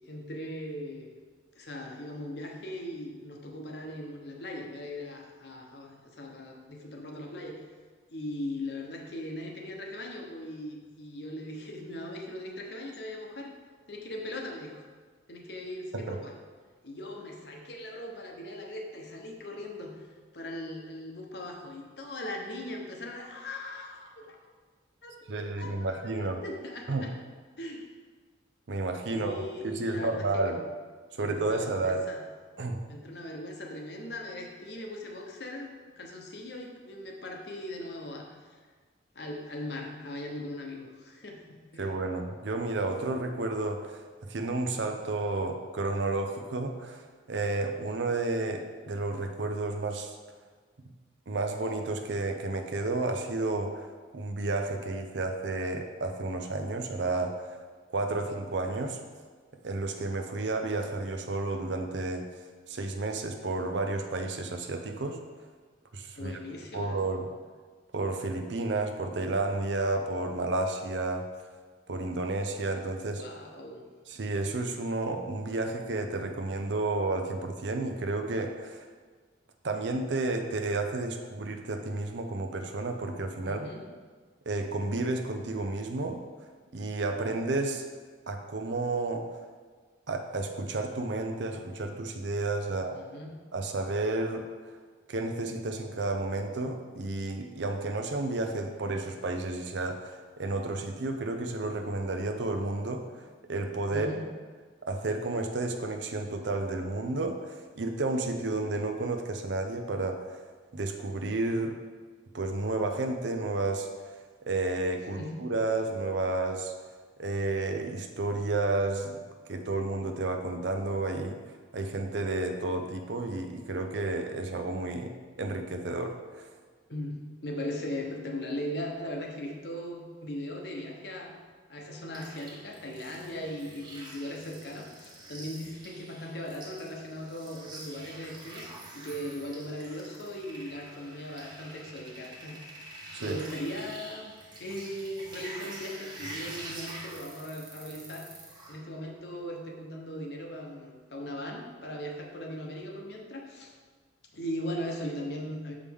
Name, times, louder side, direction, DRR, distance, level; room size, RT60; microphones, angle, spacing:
voice 1, 0.1-1.1 1.5-7.7 8.1-13.5 13.9-14.8 15.3-16.3 16.8-20.1 20.3-24.4 25.0-27.1 27.6-27.9 29.1-30.6 31.2-32.2 32.9-38.3 39.1-41.9 66.2-67.0 73.1-73.8 83.4-83.9 92.7-93.4 103.9-104.2 115.1-115.3 126.9-131.3 131.7-148.3 148.7-153.7 154.3-155.7, left 1 dB, 60° left, 1 dB, 0.9 m, -39 dB
voice 2, 25.3-26.4 26.9-27.1 28.7-29.4 29.6-30.6 31.1-32.1 32.6-32.8 41.8-50.2 51.3-53.9 54.1-57.6 57.9-59.0 59.6-62.2 62.7-65.2 65.9-66.4 66.7-67.2 67.9-71.3 71.9-73.2 74.1-78.8 79.6-83.6 84.5-86.2 86.7-87.8 88.3-89.3 90.1-92.9 93.5-94.5 95.1-104.1 104.9-110.4 110.7-111.8 112.3-113.9 114.4-116.7 117.2-119.2 119.5-121.4 121.7-125.1 125.4-126.5 143.1-143.4, right 2 dB, 70° right, 5 dB, 0.6 m, -31 dB
sound 1, 132.1-148.7, right 1 dB, 25° right, 0.9 m, -46 dB
6.8 x 4.9 x 3.6 m, 1.5 s
head